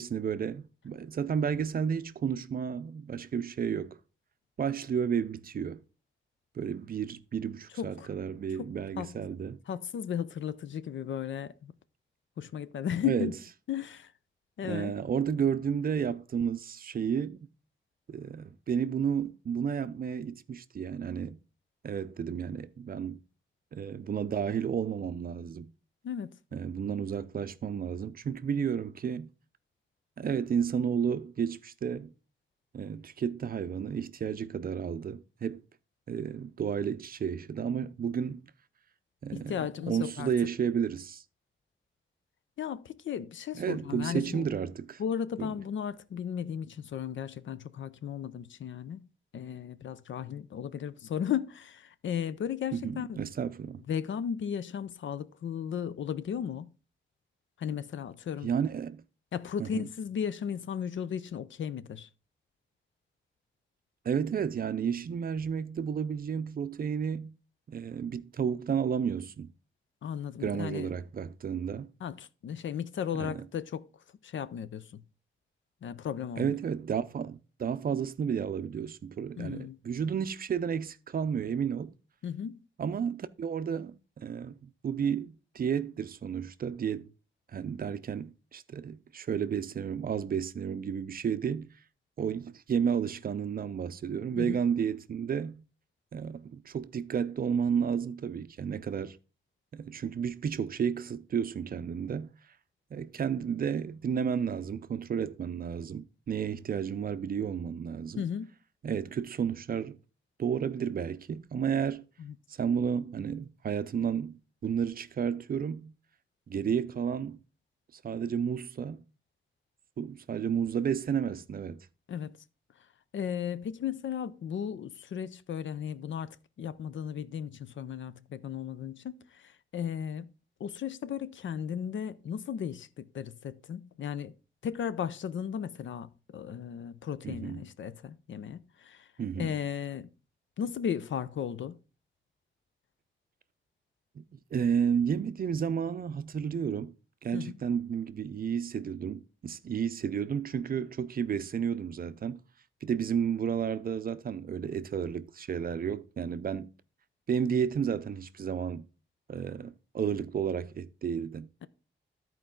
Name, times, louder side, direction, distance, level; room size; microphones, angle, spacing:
voice 1, 0.0-4.0 4.6-5.8 6.6-9.6 13.0-13.3 14.6-17.4 18.1-21.4 21.8-23.2 23.7-25.7 26.5-29.3 30.2-32.1 32.7-35.6 36.1-38.4 39.2-41.2 43.5-45.0 45.4-45.5 52.7-53.8 58.4-59.0 59.6-59.9 64.1-67.3 67.7-69.5 70.4-71.9 73.2-73.4 76.4-81.9 82.8-87.1 87.5-91.7 92.2-95.6 96.1-99.2 99.7-102.4 102.9-108.2 108.8-110.0 110.4-112.0 112.6-115.9 116.5-117.4 117.9-119.0 120.0-121.8 137.2-137.6 139.2-139.5 144.2-144.3 144.5-146.9 147.2-152.4 152.8-156.7 157.3-158.8 159.3-161.5, right 7 dB, 50° right, 0.5 m, -32 dB
voice 2, 7.8-8.1 8.6-8.7 9.0-9.2 9.7-11.7 12.4-13.3 13.7-14.1 14.6-14.9 26.0-26.3 39.3-40.3 42.6-44.5 45.0-49.1 49.3-53.2 53.9-56.7 57.6-58.5 59.3-62.1 70.0-70.9 72.0-73.9 74.2-75.0 75.8-76.6 79.4-79.8 82.2-82.6 94.4-94.6 108.2-108.5 112.2-112.3 122.1-122.3 123.1-130.3 130.6-134.3 134.6-139.1 139.4-140.1 140.6-141.8 147.3-147.6, left 8 dB, 75° left, 0.5 m, -35 dB
13.0 x 4.6 x 3.8 m
wide cardioid pair, 180°, 20 cm